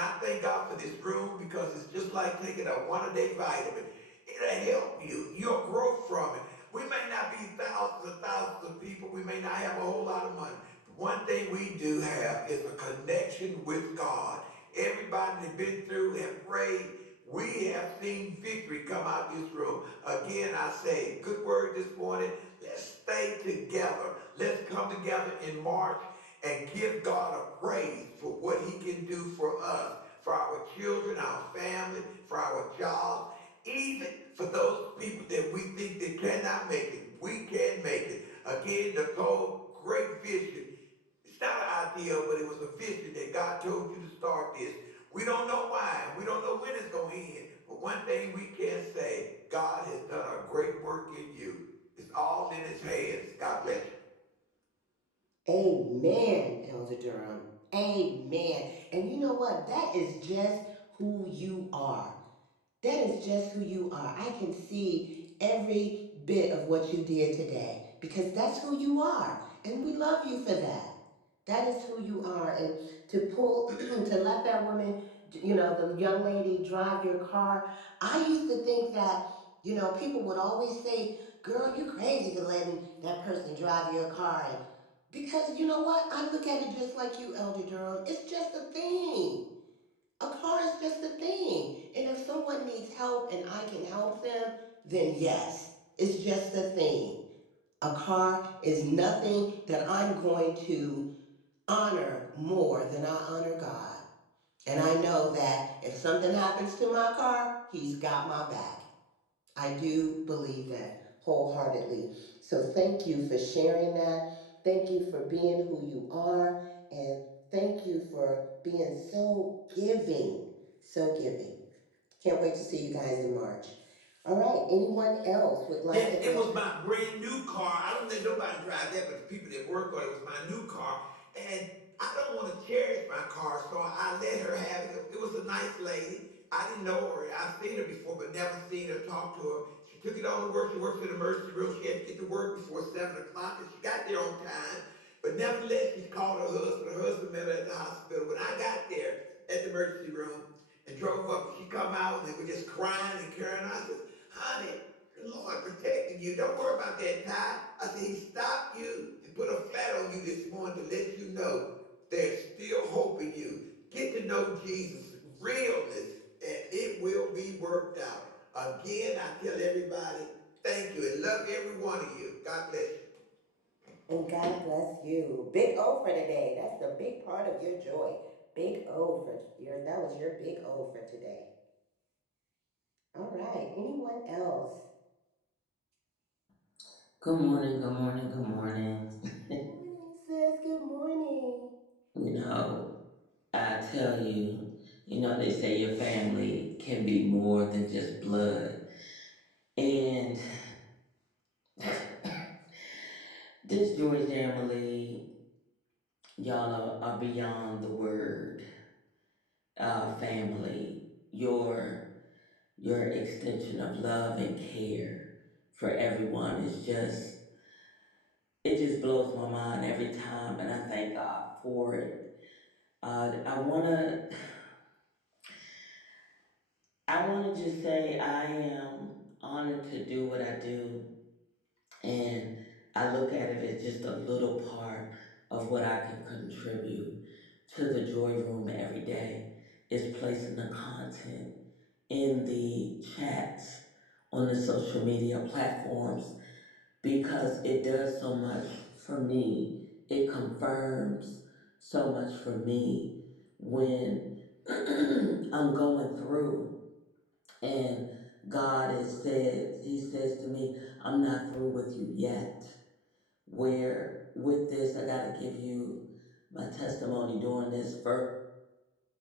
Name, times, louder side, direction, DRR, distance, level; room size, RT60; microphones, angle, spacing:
voice 1, 0.0-16.9 17.2-40.6 41.2-49.2 49.5-51.6 52.0-53.9 125.9-131.6 132.0-136.2 136.5-149.1 149.5-150.4 150.9-154.7 155.1-159.1 159.4-161.6 162.1-163.6 163.9-166.1 166.4-168.2 168.5-170.3 170.6-173.0 174.4-174.5, right 1 dB, 15° right, -5 dB, 0.8 m, -34 dB
voice 2, 55.5-57.4 57.7-60.6 61.0-62.1 62.8-69.4 69.6-70.9 71.5-75.1 75.3-79.2 79.6-84.6 85.1-89.4 90.2-91.7 91.9-94.5 94.8-95.7 96.0-97.1 97.8-101.0 101.7-104.0 104.7-108.7 109.6-110.9 111.2-116.5 116.9-117.2 117.5-120.5 120.9-121.5 122.2-123.7 124.2-126.4 174.1-178.2 178.6-181.4 183.1-184.7 189.7-191.7, right 2 dB, 50° right, 0 dB, 0.4 m, -31 dB
voice 3, 187.2-189.6 192.1-192.8 193.5-199.3 199.8-200.7 201.8-202.5 202.7-205.2 206.4-208.8 209.8-211.0 211.3-212.0 212.8-215.2 215.8-217.3 218.6-222.1 222.5-222.6 223.0-224.7 225.4-226.2 227.1-229.1 229.4-231.0 232.0-232.5 232.9-239.4 239.9-241.4 242.1-243.8 244.3-246.8 247.0-249.6 250.1-251.3 251.8-253.1 253.6-254.2 254.7-256.7 257.6-258.0 258.4-262.7 263.5-264.0 264.4-266.0 266.5-268.2, left 1 dB, 30° left, -4 dB, 0.5 m, -33 dB
2.6 x 2.3 x 2.7 m, 0.92 s
head